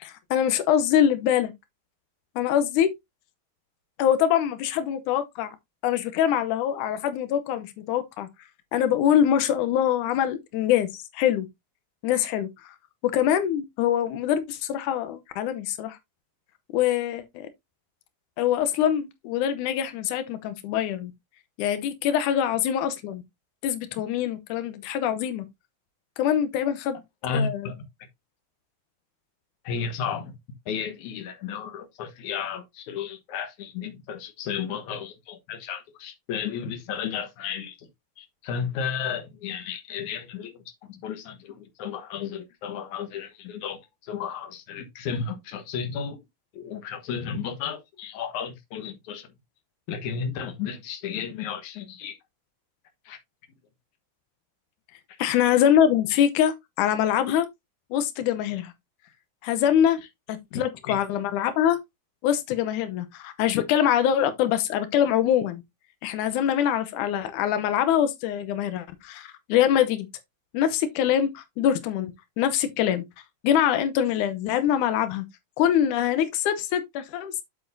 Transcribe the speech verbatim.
انا مش قصدي اللي في بالك، انا قصدي هو طبعا ما فيش حد متوقع، انا مش بتكلم على هو على حد متوقع مش متوقع، انا بقول ما شاء الله هو عمل انجاز حلو، انجاز حلو. وكمان هو مدرب الصراحة عالمي الصراحة، وهو اصلا مدرب ناجح من ساعة ما كان في بايرن، يعني دي كده حاجة عظيمة اصلا، تثبت هو مين والكلام ده، دي حاجة عظيمة. كمان تقريبا خد آه، هي صعبة، هي تقيلة، دوري الأبطال تقيل على برشلونة، أنت عارف إن دي ما كانش شخصية بطل وأنت ما كانش عندك الشخصية دي ولسه راجع السنة دي، فأنت يعني ريال مدريد كل سنة تقول بيكسبها حظ بيكسبها حظ ريال مدريد أو بيكسبها حظ، كسبها بشخصيته وبشخصية البطل هو خالص في كل ماتش، لكن أنت ما قدرتش تجيب مية وعشرين دقيقة. احنا هزمنا بنفيكا على ملعبها وسط جماهيرها، هزمنا اتلتيكو على ملعبها وسط جماهيرنا. انا مش بتكلم على دوري الابطال بس، انا بتكلم عموما، احنا هزمنا مين على على على ملعبها وسط جماهيرها. ريال مدريد نفس الكلام، دورتموند نفس الكلام، جينا على انتر ميلان لعبنا ملعبها كنا هنكسب ستة خمسة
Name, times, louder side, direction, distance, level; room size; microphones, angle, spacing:
voice 1, 0.0-1.5 2.4-2.9 4.0-5.6 5.8-8.3 8.7-11.5 12.0-12.7 13.0-16.0 16.7-17.5 18.4-21.1 21.6-23.2 23.6-25.5 26.2-27.0 27.3-27.7 55.2-57.5 57.9-58.7 59.4-60.0 60.3-61.8 62.2-65.6 66.0-70.1 70.5-73.0 73.4-75.2 75.6-77.4, left 10 dB, 85° left, 1.7 m, -24 dB
voice 2, 27.2-27.8 29.6-30.3 30.7-37.9 38.2-40.6 40.9-46.2 46.5-49.3 49.9-52.2 53.1-53.2 55.3-55.4 60.5-60.6 60.9-61.0, left 6 dB, 60° left, 2.2 m, -33 dB
7.9 x 7.0 x 2.6 m
omnidirectional pair, 4.7 m